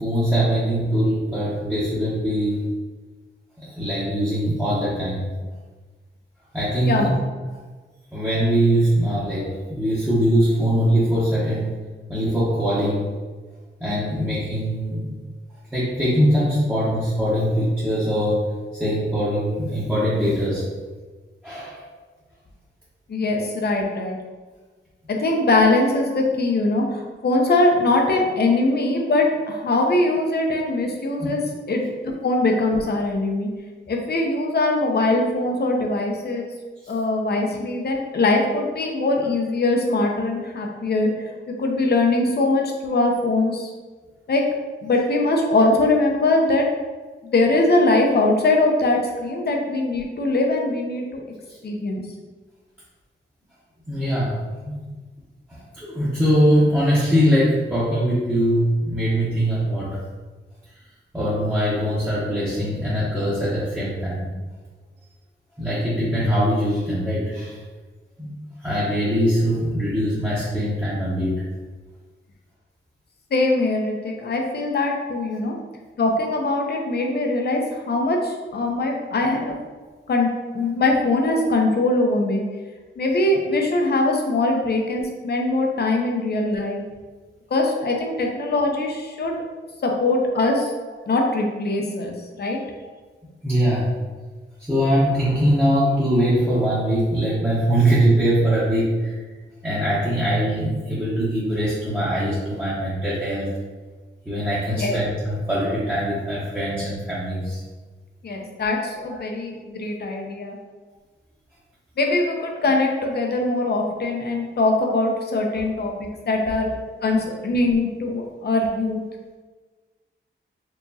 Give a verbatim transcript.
Phones are amazing tool, but they shouldn't be like using all the time. I think Yeah, when we use uh, like we should use phone only for certain, only for calling and making, like taking some spot spotting pictures or say importing important data. yes, right, right. I think balance is the key, you know. Phones are not an enemy, but how we use it and misuses it, the phone becomes our enemy. If we use our mobile phones or devices uh, wisely, then life could be more easier, smarter, and happier. We could be learning so much through our phones. Like, but we must also remember that there is a life outside of that screen that we need to live and we need to experience. Yeah. So honestly, like talking with you made me think about our mobile phones are a blessing and a curse at the same time. Like it depends how we use them, right? I really should reduce my screen time a bit. Same here, Ritik. I feel that too, you know. Talking about it made me realize how much uh, my I have con- my phone has control over me. Maybe we should have a small break and spend more time in real life, because I think technology should support us, not replace us, right? Yeah. So I'm thinking now to wait for one week, let my phone get repaired for a week, and I think I will able to give rest to my eyes, to my mental health. Even I can Yes. spend some quality time with my friends and families. Yes, that's a very great idea. Maybe we could connect together more often and talk about certain topics that are concerning to our youth.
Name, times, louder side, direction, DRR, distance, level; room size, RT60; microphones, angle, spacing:
voice 1, 0.0-2.6 3.6-5.3 6.5-7.1 8.1-11.7 12.1-13.1 13.8-15.1 15.7-20.6 21.4-21.9 31.2-31.3 51.5-51.6 53.9-54.4 54.6-54.8 55.5-60.0 61.1-64.2 65.6-67.6 68.2-71.4 75.2-75.3 93.4-93.9 94.7-99.2 99.6-103.5 104.2-107.6 109.1-109.2, equal, 10° right, -11 dB, 0.9 m, -22 dB
voice 2, 6.9-7.2 23.1-24.2 25.1-31.4 31.7-33.5 33.9-36.5 36.9-43.7 44.3-44.4 44.8-46.7 47.2-51.2 51.6-52.0 73.3-75.5 76.0-79.6 80.1-82.4 83.0-86.8 87.5-89.4 89.8-90.7 91.1-92.1 92.4-92.6 104.8-105.0 108.2-110.6 112.0-116.7 117.0-119.0, left 2 dB, 55° left, 1 dB, 0.6 m, -22 dB
4.6 x 2.9 x 2.6 m, 1.3 s
wide cardioid pair, 140°, 20 cm